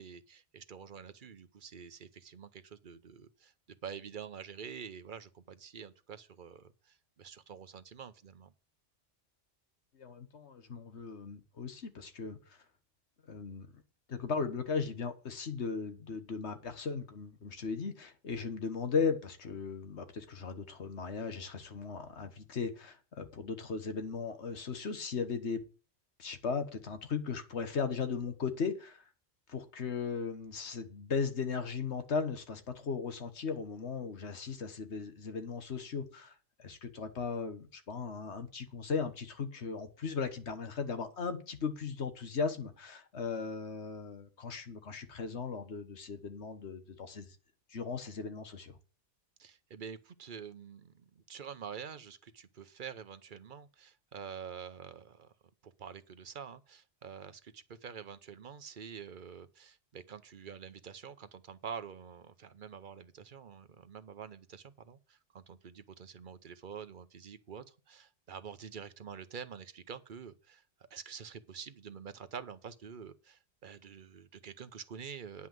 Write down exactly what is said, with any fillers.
et et je te rejoins là-dessus. Du coup, c'est c'est effectivement quelque chose de de de pas évident à gérer et voilà, je compatis en tout cas sur, heu, bah, sur ton ressentiment finalement. Et en même temps, je m'en veux, hem, aussi parce que, hem, quelque part, le blocage, il vient aussi de de de ma personne, comme comme je te l'ai dit et je me demandais parce que, bah, peut-être que j'aurai d'autres mariages et je serai sûrement invité, heu, pour d'autres événements, heu, sociaux, s'il y avait des je sais pas, peut-être un truc que je pourrais faire déjà de mon côté pour que, mmh, cette baisse d'énergie mentale ne se fasse pas trop ressentir au moment où j'assiste à ces bés événements sociaux. Est-ce que tu aurais pas, heu, je sais pas, un un petit conseil, un petit truc, heu, en plus, voilà, qui me permettrait d'avoir un petit peu plus d'enthousiasme, heu, quand je suis quand je suis présent lors de de ces événements de de dans ces durant ces événements sociaux? Eh beh, écoute, hem, sur un mariage, ce que tu peux faire éventuellement, heu, pour parler que de ça, hein, heu, ce que tu peux faire éventuellement, c'est, heu, beh, quand tu as l'invitation, quand on t'en parle, heu, enfin même avant l'invitation, hein, heu, même avant l'invitation, pardon, quand on te le dit potentiellement au téléphone ou en physique ou autre, bah, aborder directement le thème en expliquant que, heu, est-ce que ça serait possible de me mettre à table en face de, heu, bah, de de quelqu'un que je connais, heu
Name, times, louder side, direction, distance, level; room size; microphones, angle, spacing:
voice 1, 0.0-3.5 3.8-8.5 49.4-55.3 55.6-75.5, right 7 dB, 45° right, 1.0 m, -47 dB
voice 2, 9.9-12.6 13.3-13.7 14.1-25.6 26.2-29.0 29.5-47.3 47.7-48.8, left 5 dB, 70° left, 1.6 m, -37 dB
9.6 x 5.7 x 7.7 m
omnidirectional pair, 1.2 m